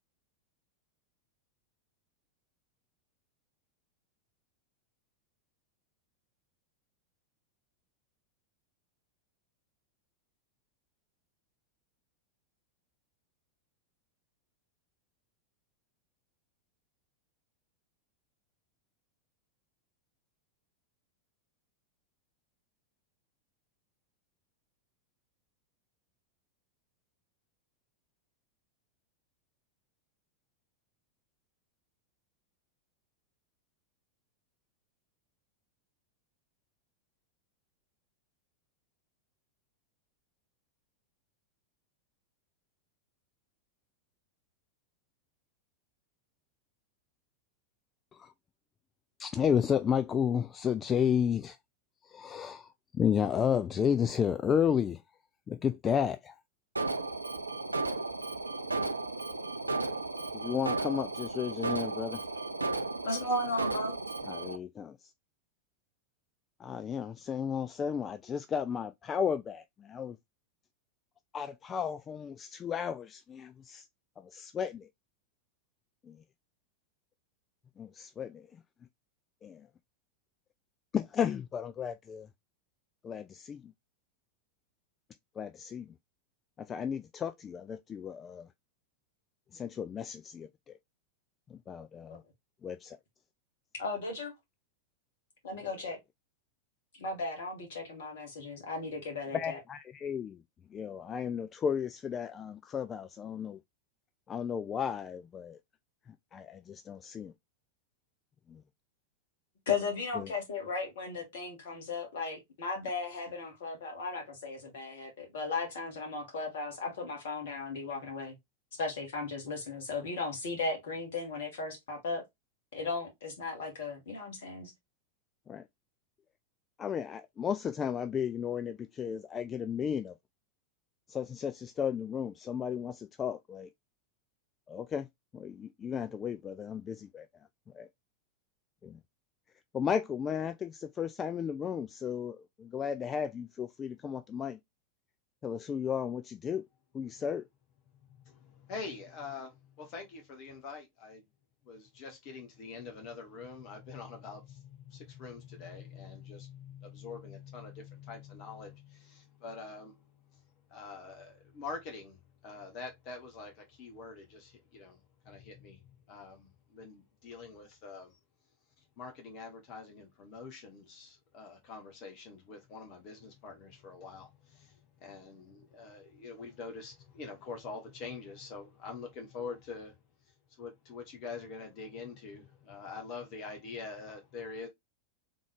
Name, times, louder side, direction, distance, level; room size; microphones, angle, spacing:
voice 1, 49.2-51.6 52.0-55.0 55.5-56.4 60.3-62.2 64.2-65.1 66.6-70.2 71.3-73.9 74.2-74.9 76.0-76.2 77.8-78.6 79.4-79.7 80.9-82.3 83.0-83.7 85.4-85.9 86.6-88.5 89.5-90.8 91.5-92.2 92.6-93.0 95.6-95.7 99.3-100.4 100.7-103.6 104.3-105.6 106.1-107.3 108.5-108.6 110.2-110.3 125.5-125.7 126.8-130.2 131.1-133.7 134.7-135.1 135.3-137.3 137.7-137.9 138.8-139.0 139.7-144.6 145.4-146.6 146.9-147.5, left 8 dB, 25° left, 0.3 m, -33 dB
Alarm, 56.8-64.6, right 3 dB, 80° right, 0.4 m, -34 dB
voice 2, 63.0-64.0 93.7-94.3 95.4-96.0 97.0-99.6 109.7-118.4 118.7-122.2 122.7-124.7, left 3 dB, 55° left, 2.0 m, -36 dB
voice 3, 148.2-151.3 151.6-160.0 160.3-160.4 160.7-168.2 169.0-180.0 180.6-184.7, left 4 dB, 40° left, 1.1 m, -45 dB
3.6 x 3.6 x 3.3 m
figure-of-eight pair, 90°, 0 cm